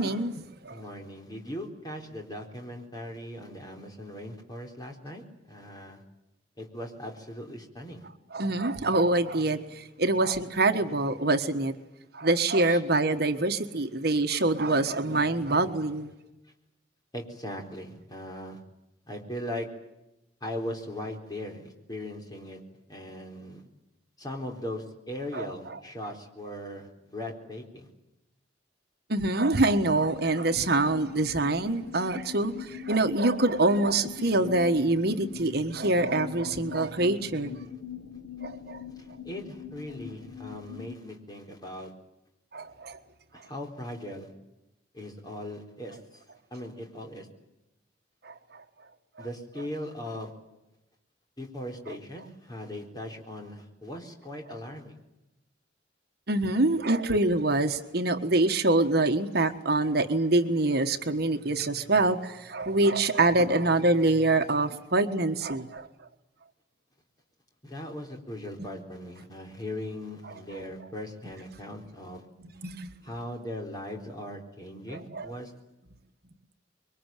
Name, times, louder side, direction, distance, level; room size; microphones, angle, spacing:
voice 1, 0.0-0.8 8.3-11.7 12.1-16.1 25.3-25.8 29.1-37.5 38.4-38.8 42.5-43.0 48.2-48.3 56.3-65.9 72.6-72.9 75.1-75.3, right 2 dB, 60° right, 1.5 m, -25 dB
voice 2, 0.7-6.0 6.6-8.1 12.6-12.8 17.1-18.6 19.1-19.7 20.4-22.6 22.9-23.6 24.2-27.9 39.0-41.9 43.3-44.3 44.9-46.2 46.5-47.3 49.2-50.3 51.4-55.0 67.6-72.3 73.0-75.5, left 1 dB, 20° left, 4.1 m, -39 dB
sound 1, 29.5-41.0, left 8 dB, 70° left, 1.3 m, -42 dB
26.0 x 23.0 x 9.2 m
head